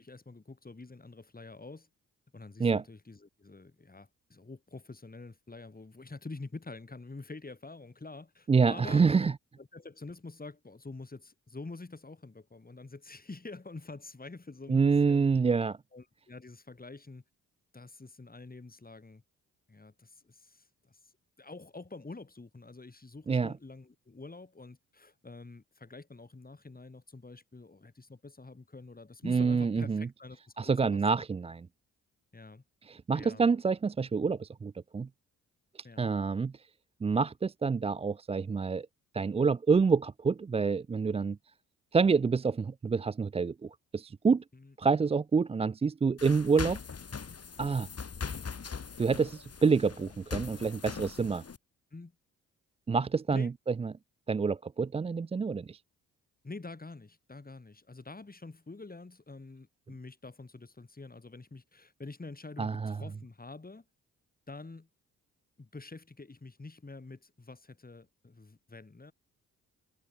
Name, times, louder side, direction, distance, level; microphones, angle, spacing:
voice 1, 0.0-1.9 2.3-9.0 9.6-15.3 15.9-17.2 17.7-19.2 19.7-21.1 21.4-31.0 32.3-32.6 33.1-33.4 35.8-36.1 44.5-44.7 51.9-52.1 53.3-53.5 56.4-63.8 64.5-64.9 65.6-69.1, left 3 dB, 25° left, 6.1 m, -47 dB
voice 2, 8.5-9.3 14.7-15.8 23.3-23.5 29.2-30.1 30.6-31.7 32.9-35.1 36.0-36.6 37.0-38.9 39.1-41.4 41.9-44.4 44.8-46.8 47.6-47.9 49.0-51.4 52.9-53.5 53.8-53.9 54.3-55.8 62.6-63.0, right 5 dB, 20° right, 0.4 m, -27 dB
sound 1, 46.2-51.6, left 5 dB, 45° left, 3.8 m, -40 dB
supercardioid pair, 50°, 35 cm